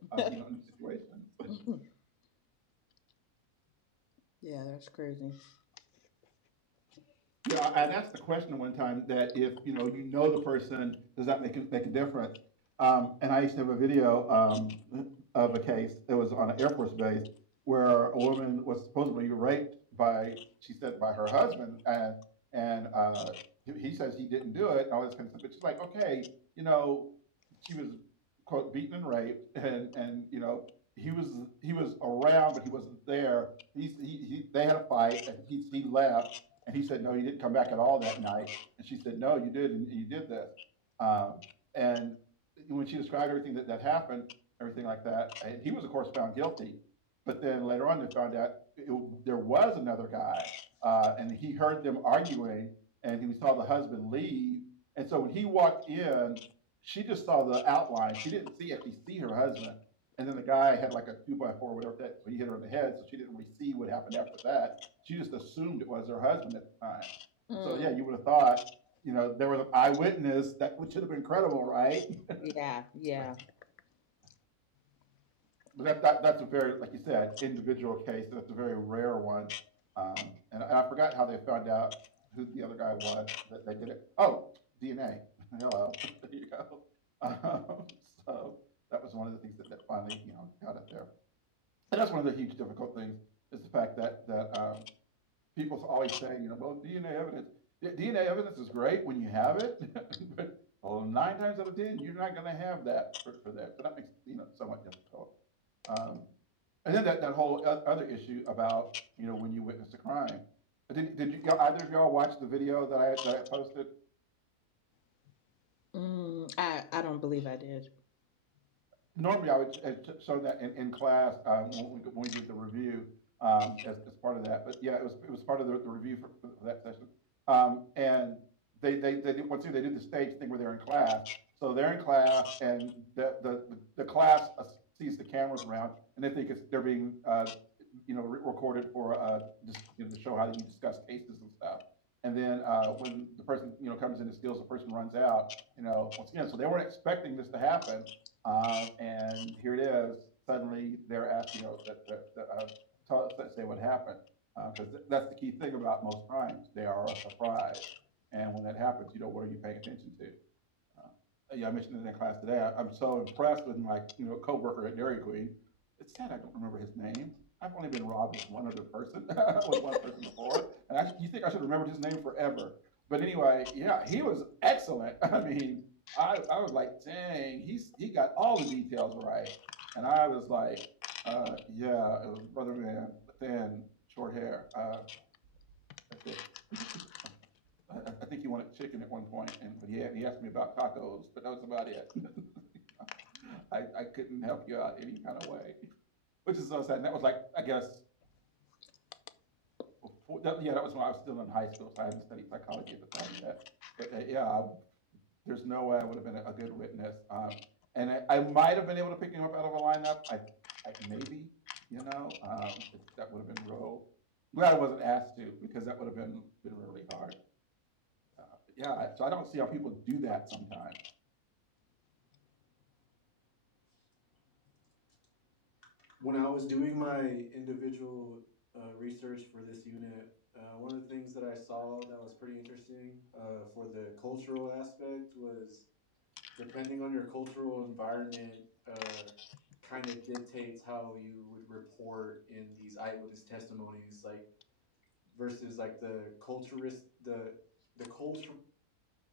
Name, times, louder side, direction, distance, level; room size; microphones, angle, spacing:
voice 1, 0.8-1.5 7.5-12.3 12.8-15.1 15.3-17.2 17.7-19.6 20.0-22.1 22.5-23.4 23.7-25.3 25.6-26.3 26.6-27.0 27.6-28.0 28.5-30.6 31.0-33.5 33.7-36.3 36.7-38.5 38.9-40.5 41.0-41.4 41.7-42.1 42.6-44.2 44.6-46.7 47.3-48.5 48.8-50.5 50.8-52.7 53.0-54.6 55.0-56.4 56.8-59.7 60.2-64.7 65.1-67.1 67.6-68.6 69.0-72.4 75.7-79.5 80.0-81.9 82.3-84.4 84.8-85.2 85.5-85.9 86.3-86.6 87.2-87.8 88.3-88.5 88.9-91.0 91.9-93.1 93.5-94.8 95.6-97.4 97.8-100.5 100.8-103.0 103.5-103.9 104.3-105.3 105.9-106.2 106.8-108.9 109.2-110.4 110.9-113.8 119.2-123.1 123.4-124.0 124.2-126.9 127.5-128.4 128.8-131.2 131.6-134.7 135.0-135.9 136.2-137.5 138.1-141.8 142.2-145.5 145.8-148.0 148.4-150.2 150.5-152.7 153.1-154.1 154.6-157.8 158.3-160.3 161.0-161.1 161.5-165.5 166.2-167.3 167.6-169.9 170.4-170.6 170.9-172.7 173.1-175.8 176.1-179.5 179.9-180.8 181.2-183.1 183.4-183.8 184.2-185.0 186.2-186.4 186.7-186.8 187.9-192.3 193.4-195.7 196.5-197.9 200.3-203.5 204.0-204.7 205.5-207.5 207.9-210.4 210.8-211.5 211.9-212.8 213.2-214.0 214.5-217.3 218.8-220.9, right 5 dB, 65° right, 1.4 m, -32 dB
voice 2, 1.5-1.8 4.4-5.6 6.9-7.0 7.4-7.7 14.5-14.6 18.2-18.3 23.1-23.4 27.6-27.8 35.1-35.2 36.3-36.4 38.0-38.2 38.5-38.7 45.3-45.4 50.3-50.7 57.5-57.6 58.1-58.3 59.6-59.7 67.0-67.9 71.9-72.0 72.4-73.5 79.5-79.6 80.2-80.3 83.0-83.4 86.0-86.1 96.1-96.2 103.1-103.2 113.2-113.3 115.9-117.9 121.7-121.8 122.2-122.4 131.3-131.4 132.3-132.6 137.5-137.6 139.7-139.9 147.8-147.9 148.6-148.9 149.3-149.5 151.5-151.6 157.1-157.2 157.7-158.0 168.3-168.5 169.7-170.6 176.1-176.2 178.6-178.7 179.4-180.0 180.8-181.4 185.1-185.2 186.2-187.3 189.5-189.6 199.8-199.9 203.1-203.4 203.8-204.1 210.0-210.3 210.6-211.3 211.7-211.8 212.3-212.9 213.6-213.7 218.8-218.9 236.4-236.8 239.0-239.6 240.0-240.1, left 10 dB, 70° left, 0.9 m, -40 dB
voice 3, 226.2-228.4 228.7-230.2 230.5-235.8 236.6-239.2 239.8-244.4 245.3-247.5 248.0-248.5, left 3 dB, 35° left, 2.8 m, -41 dB
12.0 x 4.8 x 3.6 m
omnidirectional pair, 1.6 m